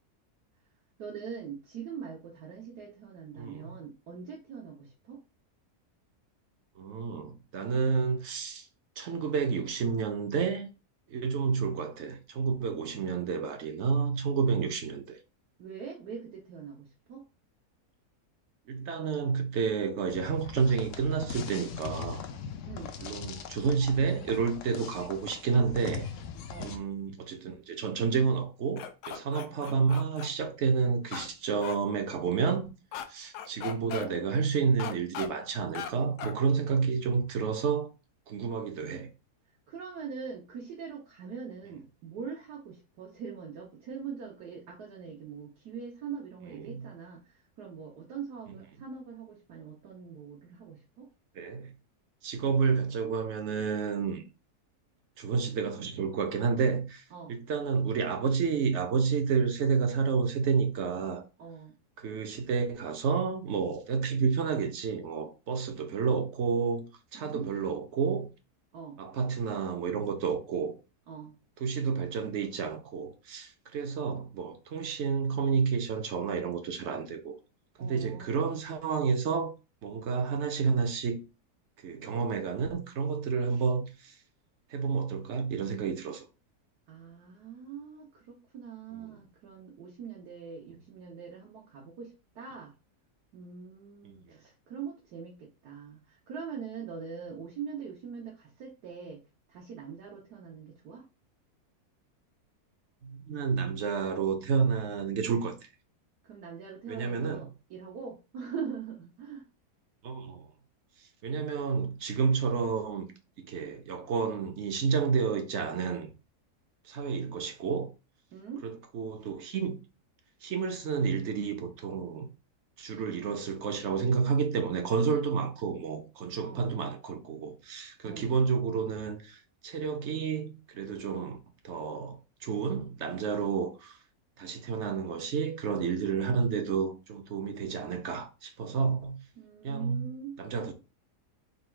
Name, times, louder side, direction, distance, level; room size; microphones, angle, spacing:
voice 1, 1.0-5.2 15.6-17.2 22.6-22.9 26.5-26.8 29.4-29.8 39.7-51.1 57.1-57.3 61.4-61.8 67.1-67.5 68.7-69.0 71.1-71.3 77.8-78.5 86.9-92.7 93.3-99.2 99.5-101.1 106.2-109.4 118.3-118.6 126.4-126.7 128.0-128.3 139.4-140.4, right 6 dB, 85° right, 1.4 m, -42 dB
voice 2, 3.4-3.8 6.8-8.7 9.0-10.7 11.1-15.2 18.7-22.2 23.0-26.1 26.6-32.7 33.1-37.9 38.3-39.1 46.5-46.9 48.5-48.6 51.3-51.7 52.2-54.2 55.2-61.2 62.0-66.8 67.1-68.3 69.0-70.7 71.6-77.4 77.8-79.5 79.8-81.2 81.8-84.1 84.7-86.3 88.9-89.2 94.0-94.4 103.0-105.5 106.9-107.5 110.0-110.5 111.2-113.1 113.4-116.1 116.8-117.9 118.6-119.8 120.4-122.3 122.8-131.4 131.6-134.0 134.4-139.2 139.6-140.1 140.4-140.7, right 5 dB, 60° right, 0.8 m, -30 dB
sound 1, 20.1-26.8, left 6 dB, 65° left, 0.8 m, -41 dB
sound 2, 28.8-30.3 31.1-31.3 31.6-31.8 32.9-33.1 33.3-34.1 34.8-35.3 35.7-35.9 36.2-36.4, left 9 dB, 85° left, 1.1 m, -38 dB
4.1 x 2.3 x 4.4 m
omnidirectional pair, 1.7 m